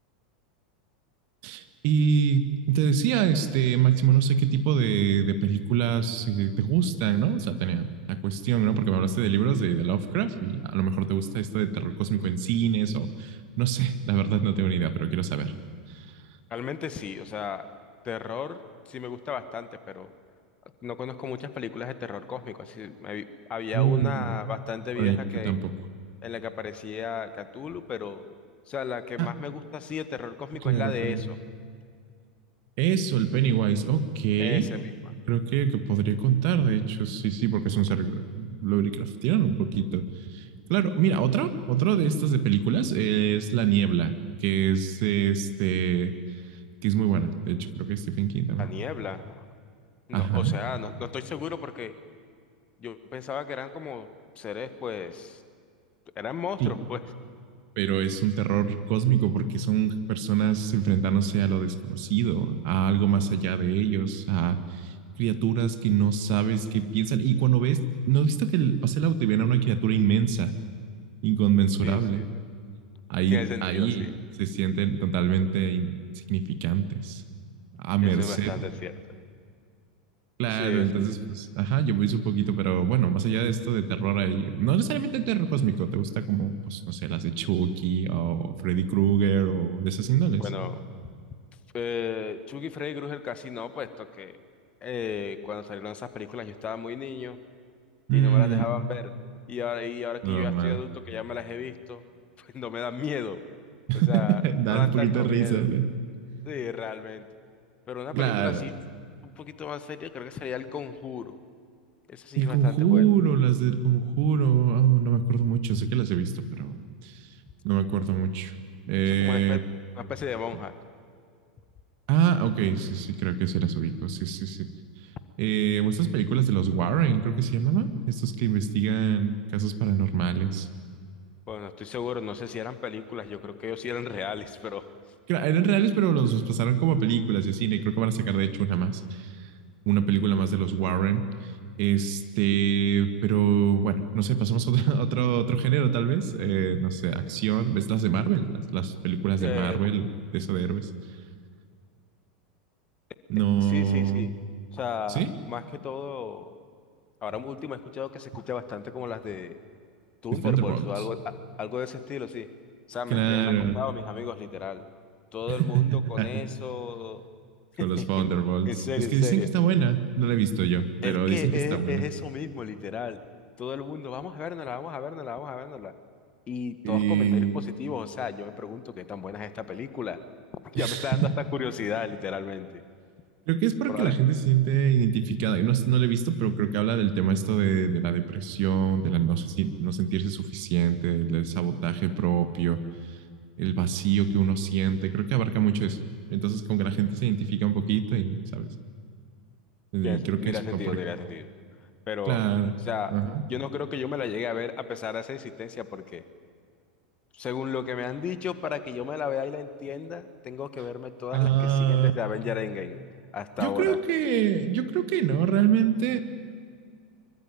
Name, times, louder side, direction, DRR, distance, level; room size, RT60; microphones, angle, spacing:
voice 1, 1.4-15.5 23.7-24.3 25.0-25.7 29.2-29.3 30.6-31.2 32.8-34.7 35.3-40.0 40.3-44.1 44.4-46.1 46.8-48.7 50.1-50.5 56.6-56.7 57.8-67.8 68.1-70.5 71.2-72.2 73.1-74.1 74.4-76.0 76.3-77.2 77.8-78.5 80.4-90.4 98.1-98.7 100.2-100.8 103.9-105.9 106.4-106.5 108.1-108.6 112.4-117.2 117.6-118.5 118.9-119.6 122.1-124.7 125.4-130.7 135.3-139.3 139.9-141.3 141.8-150.9 153.3-154.3 155.2-155.3 160.3-160.9 163.1-163.8 165.5-166.4 167.8-168.7 169.0-172.0 176.8-177.6 180.7-181.3 183.5-192.8 193.6-196.0 196.3-198.7 199.9-201.0 202.3-202.7 203.1-203.4 211.3-212.1 213.6-216.2, right 9 dB, 45° right, 10 dB, 1.8 m, -25 dB
voice 2, 16.5-17.7 18.0-18.6 18.8-20.1 20.8-23.2 23.5-25.6 26.2-28.2 28.7-31.3 34.4-34.9 48.6-49.4 50.1-51.9 52.8-54.1 54.3-55.4 56.1-57.0 58.1-58.2 71.8-72.3 73.3-74.1 78.0-78.9 80.5-80.9 90.4-90.8 91.7-94.4 94.8-97.4 98.1-99.1 99.5-102.0 102.4-103.4 103.9-104.4 104.7-105.7 106.4-107.2 107.9-108.7 109.2-111.3 112.1-113.0 119.1-119.6 120.0-120.7 131.5-134.9 149.4-149.8 153.6-154.3 154.7-156.5 157.2-159.6 160.2-162.5 162.9-164.9 165.3-167.2 167.8-168.0 168.7-169.5 171.0-173.2 173.6-175.9 176.5-180.2 180.7-182.8 183.9-184.1 200.0-201.5 202.1-202.4 202.8-203.1 203.5-206.2 207.3-213.0 213.3-214.0, left 7 dB, 25° left, 12 dB, 1.7 m, -34 dB
25.0 x 23.5 x 9.1 m, 2.2 s
figure-of-eight pair, 85°, 4 cm